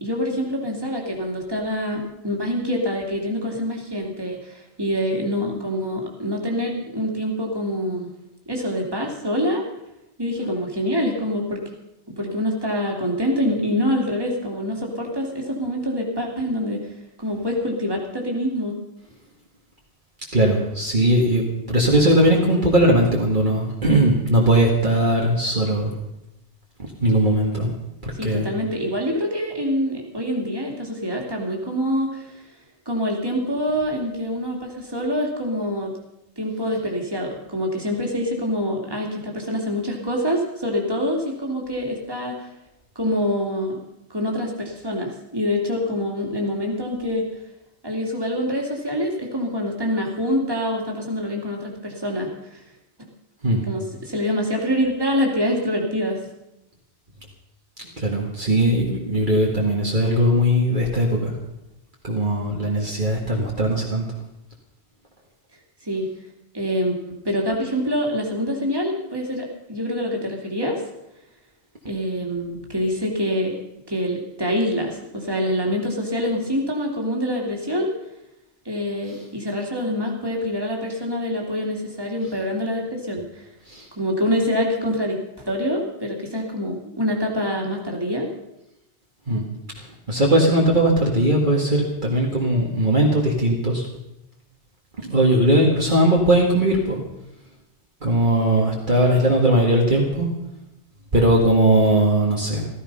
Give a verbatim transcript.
yo, por ejemplo, pensaba que cuando estaba más inquieta de queriendo conocer más gente y de no, como, no tener un tiempo como eso, de paz, sola, y dije como genial, es como porque, porque uno está contento y, y no al revés, como no soportas esos momentos de paz en donde como puedes cultivarte a ti mismo. Claro, sí, y por eso pienso que también es como un poco alarmante cuando uno no puede estar solo en ningún momento. Sí, Porque, totalmente. Igual yo creo que en- hoy en día esta sociedad está muy como, como el tiempo en que uno pasa solo es como tiempo desperdiciado. Como que siempre se dice como, ay, que esta persona hace muchas cosas, sobre todo si es como que está como con otras personas. Y de hecho, como el momento en que alguien sube algo en redes sociales es como cuando está en una junta o está pasándolo bien con otras personas. Como mm, se se le dio demasiada prioridad a las actividades extrovertidas. claro, sí, yo creo que también eso es algo muy de esta época, como la necesidad de estar mostrándose tanto. Sí, eh, pero acá, por ejemplo, la segunda señal puede ser, yo creo que a lo que te referías, eh, que dice que, que te aíslas. O sea, el aislamiento social es un síntoma común de la depresión eh, y cerrarse a los demás puede privar a la persona del apoyo necesario, empeorando la depresión. Como que uno dice "Ah, que es contradictorio, pero quizás es como una etapa más tardía". Mm. O sea, puede ser una etapa más tardía, puede ser también como momentos distintos. O yo creo que incluso ambos pueden convivir, po. Como estar aislándote la mayoría del tiempo, pero como, no sé,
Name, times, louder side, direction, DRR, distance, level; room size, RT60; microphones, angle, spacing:
voice 1, 0.0-8.1 8.5-9.6 10.2-11.6 12.1-16.8 17.2-18.8 28.2-32.3 32.9-35.9 36.4-42.3 43.0-43.8 44.1-47.3 47.8-52.6 53.6-56.2 65.9-66.1 66.5-70.8 71.9-73.6 73.9-77.9 78.6-83.5 83.9-85.2 85.4-88.3, equal, 20° right, 0 dB, 2.7 m, -25 dB
voice 2, 20.3-25.9 26.8-27.7 28.0-28.5 53.4-53.6 58.0-61.4 62.0-64.1 83.7-83.8 89.3-89.5 90.1-93.9 95.0-97.0 98.0-100.3 101.1-102.7, right 1 dB, 45° right, -2 dB, 2.1 m, -19 dB
15.0 x 14.5 x 5.5 m, 0.90 s
omnidirectional pair, 1.2 m